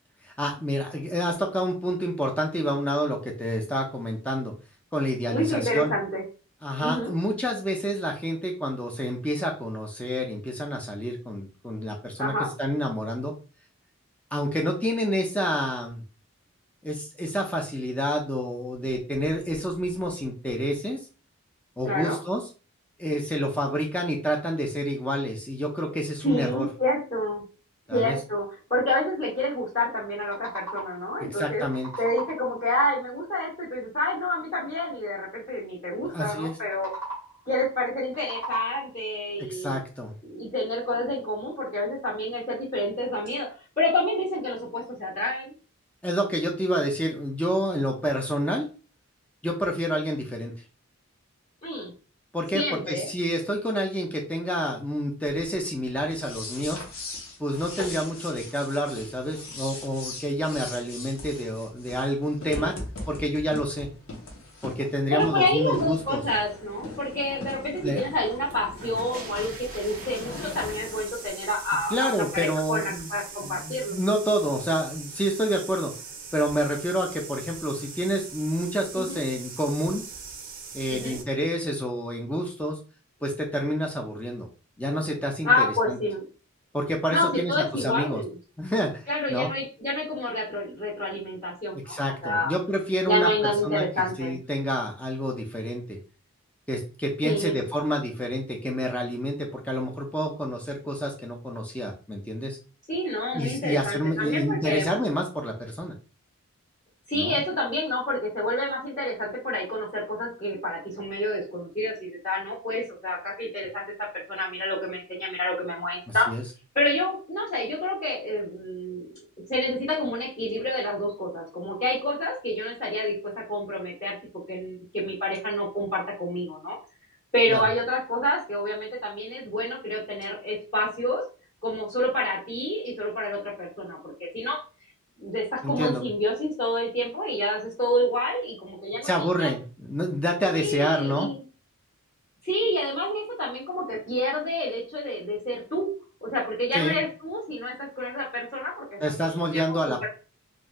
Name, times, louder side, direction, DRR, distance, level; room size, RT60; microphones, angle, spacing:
voice 1, 0.4-4.5 4.9-5.9 6.6-13.3 14.3-16.0 16.8-21.0 21.8-22.4 23.0-26.7 27.9-28.2 31.3-31.9 36.1-36.6 39.4-40.1 46.0-48.7 49.4-50.5 52.3-56.8 57.4-62.8 63.1-63.9 64.6-66.2 67.8-68.0 71.9-73.1 73.4-75.9 76.3-80.0 80.7-82.8 83.2-84.5 84.8-86.0 86.7-88.2 88.6-89.0 89.3-89.5 91.9-93.9 94.2-96.0 96.7-102.6 103.3-105.9 107.1-107.4 116.3-116.4 127.5-127.6 135.6-136.0 139.0-141.3 146.7-147.0 149.0-150.1, equal, 5° left, 1 dB, 0.5 m, -28 dB
voice 2, 5.3-6.2 6.8-7.1 12.2-12.5 21.8-22.2 26.2-27.4 27.9-28.4 28.7-31.6 32.0-36.9 37.5-39.8 40.2-43.5 43.8-45.5 51.6-51.9 52.5-53.1 62.5-62.7 65.1-73.9 78.9-79.2 80.9-81.2 85.4-86.2 87.1-88.4 89.1-92.5 93.0-94.4 97.2-97.6 102.9-105.0 107.1-116.3 116.7-119.1 119.5-124.2 124.5-126.8 127.3-131.2 131.6-134.6 135.2-139.1 139.4-139.5 140.5-141.4 142.4-145.9 146.2-149.0 149.5-149.6 149.9-150.1, left 1 dB, 30° left, -8 dB, 1.1 m, -28 dB
sound 1, 30.0-31.1 31.5-32.6 36.6-37.5 37.9-39.0, right 2 dB, 10° right, 0.9 m, -38 dB
sound 2, 56.1-71.3, left 2 dB, 70° left, 0.8 m, -40 dB
sound 3, 68.3-81.2, right 5 dB, 40° right, 0.6 m, -42 dB
3.1 x 2.6 x 2.3 m, 0.35 s
head